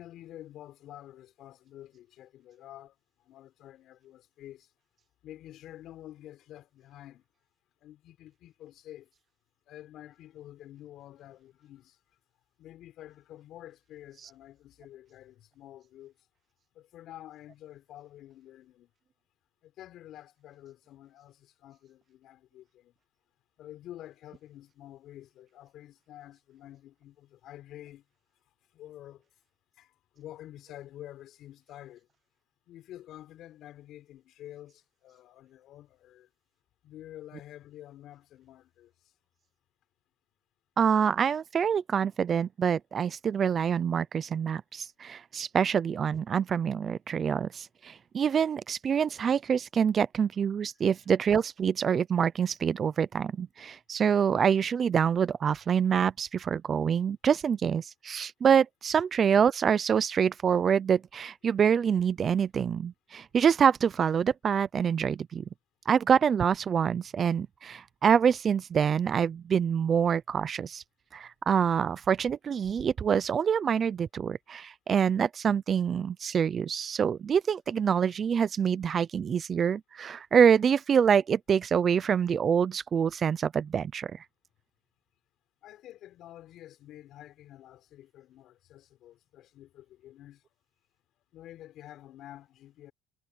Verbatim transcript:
A leader involves a lot of responsibility, checking the route, monitoring everyone's pace, making sure no one gets left behind, and keeping people safe. I admire people who can do all that with ease. Maybe if I become more experienced, I might consider guiding small groups, but for now I enjoy following and learning. I tend to relax better when someone else is confidently navigating, but I do like helping in small ways, like offering snacks, reminding people to hydrate, or walking beside whoever seems tired. Do you feel confident navigating trails uh, on your own, or do you rely heavily on maps and markers? Uh, I'm fairly confident, but I still rely on markers and maps, especially on unfamiliar trails. Even experienced hikers can get confused if the trail splits or if markings fade over time. So I usually download offline maps before going, just in case. But some trails are so straightforward that you barely need anything. You just have to follow the path and enjoy the view. I've gotten lost once, and ever since then, I've been more cautious. Uh, fortunately, it was only a minor detour and not something serious. So, do you think technology has made hiking easier? Or do you feel like it takes away from the old school sense of adventure? I think technology has made hiking a lot safer and more accessible, especially for beginners. Knowing that you have a map, G P S,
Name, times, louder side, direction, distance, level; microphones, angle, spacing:
voice 1, 0.0-2.9 3.2-4.7 5.2-7.2 7.8-9.1 9.7-12.0 12.6-16.1 16.7-18.9 19.6-22.9 23.6-28.0 28.7-29.2 29.8-32.1 32.7-36.3 36.8-38.9 85.6-90.4 91.3-92.9, left 13 dB, 55° left, 5.7 m, -49 dB
voice 2, 40.8-65.4 65.9-70.8 71.1-84.2, right 7 dB, 30° right, 0.5 m, -26 dB
cardioid pair, 140°, 0 cm